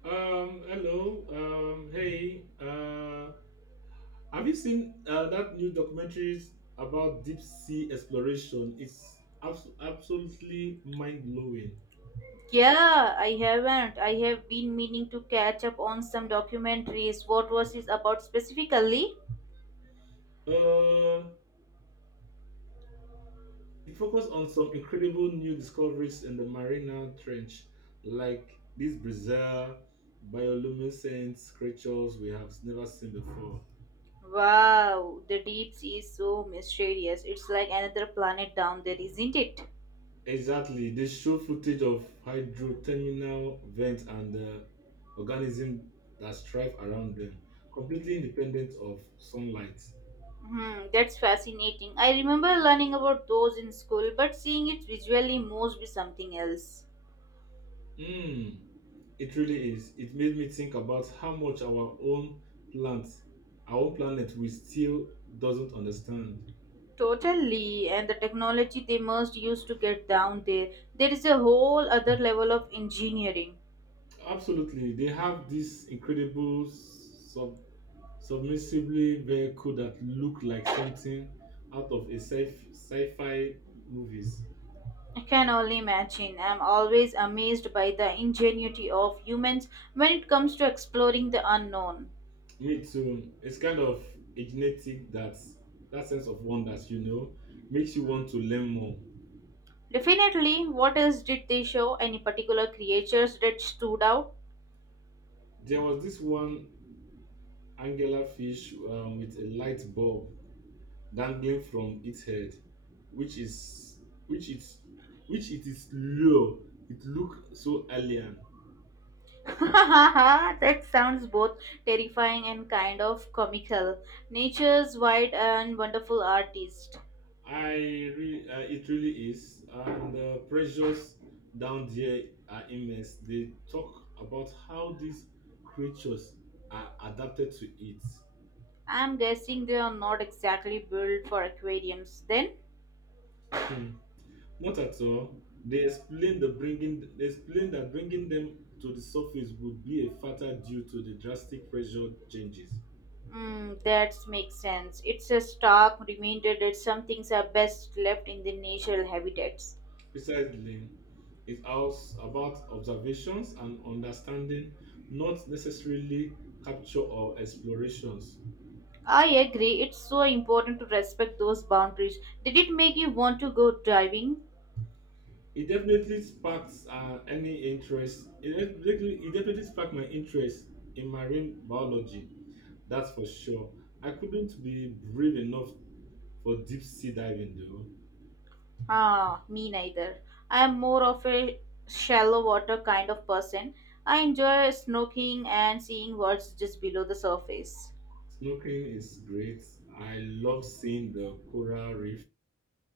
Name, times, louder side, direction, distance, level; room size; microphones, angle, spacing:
voice 1, 0.0-3.4 4.3-6.5 6.8-9.1 9.4-11.8 20.5-21.4 23.9-27.6 28.0-29.8 30.2-33.6 40.3-44.7 45.2-45.8 46.2-47.4 47.7-49.9 58.0-58.7 59.2-62.4 62.7-63.2 63.7-66.4 72.1-72.2 74.1-77.6 78.2-81.3 81.7-84.4 92.6-95.5 95.9-97.3 97.7-99.1 105.6-106.7 107.8-110.3 111.1-112.6 113.1-113.9 114.3-114.7 115.3-118.4 127.4-135.2 135.7-136.3 136.7-138.2 143.7-144.0 144.6-145.4 145.6-152.8 160.1-160.9 161.5-164.7 165.1-166.4 166.6-168.3 174.8-174.9 175.6-180.7 181.0-182.3 182.6-183.7 184.0-185.7 186.4-187.9 198.4-202.2, right 2 dB, 90° right, 0.5 m, -33 dB
voice 2, 12.5-15.0 15.3-18.2 18.6-19.1 34.3-39.4 50.5-56.6 67.0-68.1 68.3-70.7 71.0-73.5 80.6-80.9 85.3-89.6 90.0-92.0 100.0-102.2 102.5-104.2 119.5-123.9 124.3-126.7 138.9-140.2 140.4-142.0 142.3-142.5 143.5-143.8 153.3-155.9 156.2-157.0 157.3-157.7 158.0-159.5 169.1-172.1 172.5-174.4 188.9-190.1 190.5-191.5 191.9-193.7 194.1-196.4 196.8-197.6, right 3 dB, 15° right, 0.3 m, -26 dB
2.9 x 2.6 x 3.0 m
head